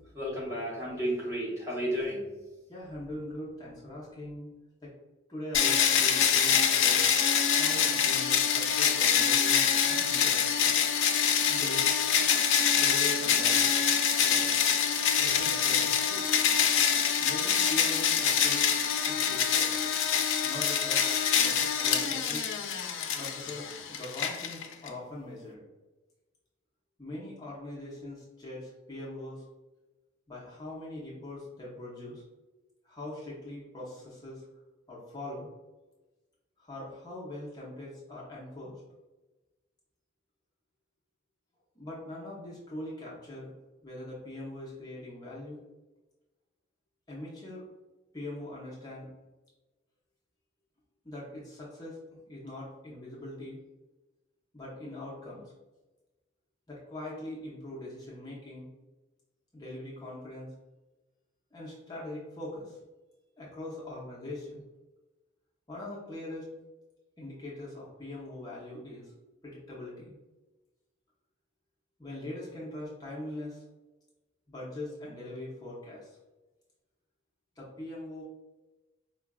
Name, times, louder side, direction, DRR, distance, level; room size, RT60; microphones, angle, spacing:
voice 1, 0.2-2.2, equal, 15° right, -5 dB, 0.8 m, -32 dB
voice 2, 2.7-4.5 4.8-4.9 5.3-7.0 7.5-10.7 11.5-11.8 12.8-13.8 14.2-14.5 15.0-16.2 17.2-18.7 19.1-19.7 20.4-21.1 21.3-22.5 23.1-25.6 27.0-29.4 30.3-32.2 32.8-34.4 34.9-35.5 36.6-38.8 41.8-43.5 43.8-45.6 47.1-47.6 48.1-49.1 51.0-52.0 52.3-53.6 54.5-55.5 56.7-58.7 59.5-60.5 61.5-62.8 63.4-64.6 65.7-66.5 67.2-69.1 69.4-70.2 72.0-73.6 74.5-76.2 77.6-78.2, left 1 dB, 20° left, -6 dB, 0.7 m, -42 dB
sound 1, 5.5-24.9, left 7 dB, 75° left, 0.4 m, -25 dB
4.7 x 2.3 x 2.3 m, 1.1 s
head